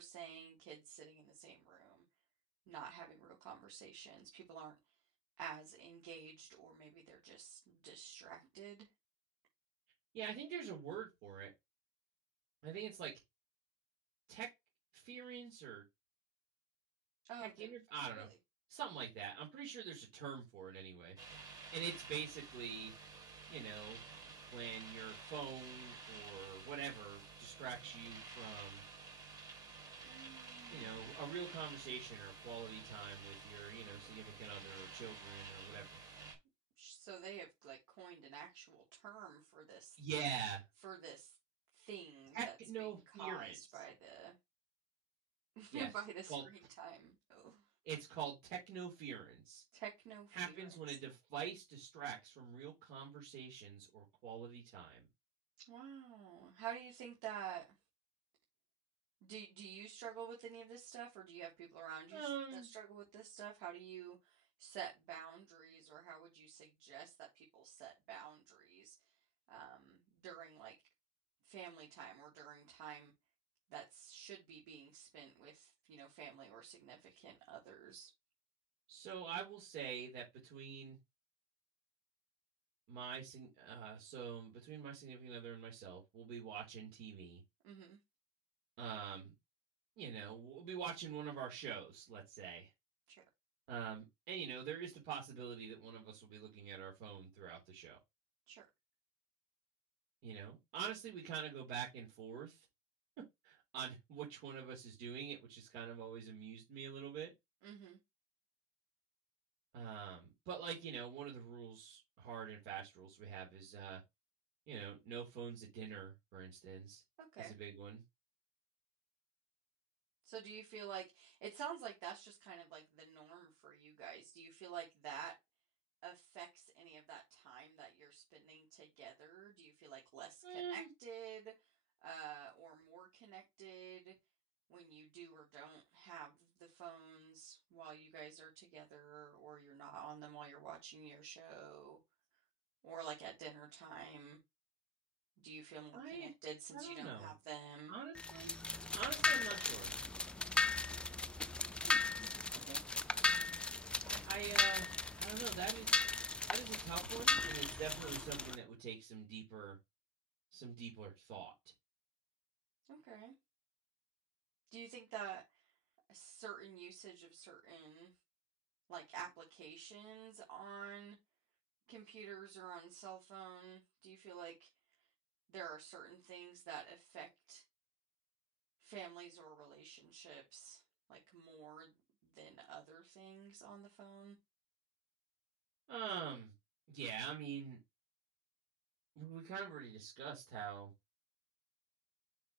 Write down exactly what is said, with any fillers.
saying kids sitting in the same room, not having real conversations. People aren't as engaged, or maybe they're just distracted. Yeah, I think there's a word for it. I think it's like techference or oh, tech inter- I don't know. Something like that. I'm pretty sure there's a term for it anyway. And it's basically, you know, when your phone or whatever distracts you from, you know, a real conversation or quality time with your, you know, significant other or children or whatever. So they have, like, coined an actual term for this. Yeah. For this thing that's being caused by the, yes. by the screen time. Oh. It's called technoference. Technoference. Happens when a device distracts from real conversations or quality time. Wow. How do you think that... Do, do you struggle with any of this stuff, or do you have people around you um, that struggle with this stuff? How do you set boundaries, or how would you suggest that people set boundaries um, during, like, family time, or during time that should be being spent with, you know, family or significant others? So I will say that between my uh, so between my significant other and myself, we'll be watching T V. Mm-hmm. Um, you know, we'll be watching one of our shows, let's say. Sure. Um, and you know, there is the possibility that one of us will be looking at our phone throughout the show. Sure. You know, honestly, we kind of go back and forth on which one of us is doing it, which has kind of always amused me a little bit. Mm-hmm. Um, but like, you know, one of the rules, hard and fast rules we have is, uh, you know, no phones at dinner, for instance. Okay. That's a big one. So do you feel like, it sounds like that's just kind of like the norm for you guys. Do you feel like that affects any of that time that you're spending together? Do you feel like less connected uh, or more connected when you do or don't have the phones while you guys are together, or you're not on them while you're watching your show, or like at dinner time? Do you feel more I, connected since don't you don't know. have them? Honestly, honestly, I'm not sure. I, uh, I don't know, that is, that is a tough one, and it's definitely something that would take some deeper, some deeper thought. Okay. Do you think that a certain usage of certain, like, applications on computers or on cell phone, do you feel like there are certain things that affect families or relationships, like, more than other things on the phone? Um, yeah, I mean, we kind of already discussed how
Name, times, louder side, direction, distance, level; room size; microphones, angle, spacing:
voice 1, 0.0-2.0 2.7-4.7 5.4-8.9 17.3-17.7 18.1-18.3 30.0-31.1 36.8-40.0 40.8-41.4 41.7-44.4 45.6-47.7 49.7-50.8 55.7-57.7 59.2-68.9 69.5-70.7 71.4-73.1 73.7-78.1 87.6-88.0 93.1-93.2 98.5-98.6 107.6-108.0 117.3-117.5 120.2-125.3 126.0-131.7 132.0-134.1 134.7-142.0 142.8-144.4 145.4-147.9 151.8-152.0 152.5-152.8 162.9-163.3 164.7-165.7 166.1-168.1 168.9-171.2 171.9-174.7 175.5-177.6 178.8-180.8 181.1-181.9 182.2-184.4, right 9 dB, 90° right, 3.7 m, -51 dB
voice 2, 10.1-11.5 12.6-13.1 14.3-14.5 14.9-15.8 17.4-18.3 18.7-21.2 21.7-22.9 23.5-24.1 24.5-28.8 30.7-36.0 40.0-40.6 42.3-43.6 45.7-45.9 46.3-46.4 47.9-49.6 50.3-55.1 62.1-62.7 78.9-81.0 82.9-87.4 88.8-89.3 90.0-92.7 93.7-98.0 100.2-102.6 103.4-107.3 109.7-114.0 114.7-117.0 117.4-118.0 130.4-130.9 145.9-146.3 146.7-147.3 147.9-148.5 148.9-149.9 154.0-154.9 155.1-156.0 156.5-159.8 160.5-161.5 185.9-186.5 186.9-187.8 189.2-190.9, right 8 dB, 65° right, 4.1 m, -46 dB
sound 1, 21.2-36.4, right 4 dB, 20° right, 3.6 m, -53 dB
sound 2, 148.1-158.6, left 3 dB, 5° left, 0.5 m, -37 dB
6.7 x 6.7 x 3.2 m
cardioid pair, 150°, 17 cm